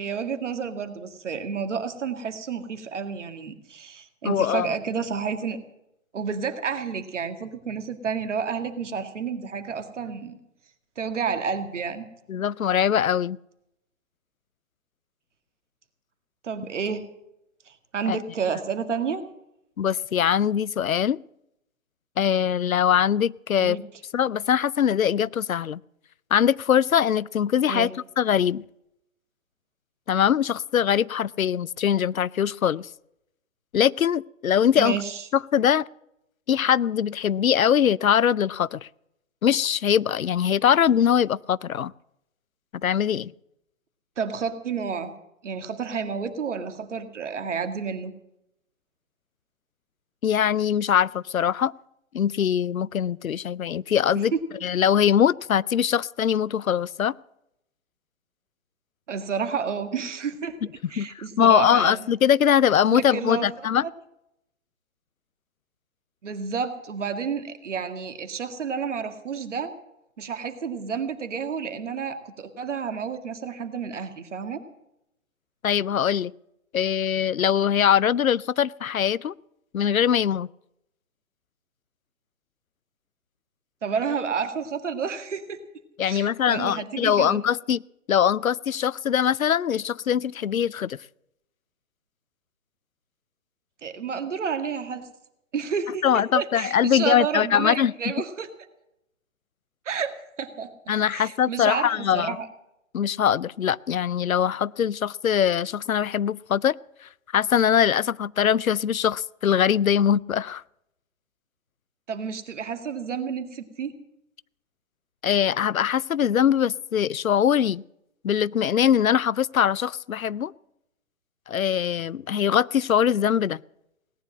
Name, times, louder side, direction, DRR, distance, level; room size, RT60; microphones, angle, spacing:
voice 1, 0.0-5.6 6.1-10.4 11.0-12.1 16.4-17.1 17.7-19.2 23.6-23.8 27.7-27.9 34.8-35.2 44.2-45.1 45.4-48.1 54.3-54.4 59.1-60.6 60.9-62.0 62.9-63.7 66.2-69.8 70.2-74.6 83.8-85.6 86.0-87.4 93.8-95.1 95.5-98.5 99.9-100.7 101.1-102.5 112.1-114.0, right 6 dB, 60° right, 9 dB, 2.0 m, -30 dB
voice 2, 4.2-4.7 12.3-13.4 18.1-18.2 19.8-21.2 22.2-23.8 24.1-25.8 26.3-27.9 28.2-28.6 30.1-32.9 33.7-35.0 35.3-35.8 36.5-38.9 39.4-41.9 42.8-43.3 50.2-51.7 52.1-54.3 54.6-57.1 61.0-63.8 75.6-76.3 76.7-79.3 79.7-80.5 86.0-87.8 88.1-91.0 96.0-97.9 100.9-102.4 102.9-106.8 107.0-110.6 115.2-117.8 118.2-120.5 121.5-123.6, left 9 dB, 90° left, 24 dB, 0.5 m, -22 dB
18.0 x 10.0 x 7.6 m, 0.83 s
figure-of-eight pair, 135°, 40 cm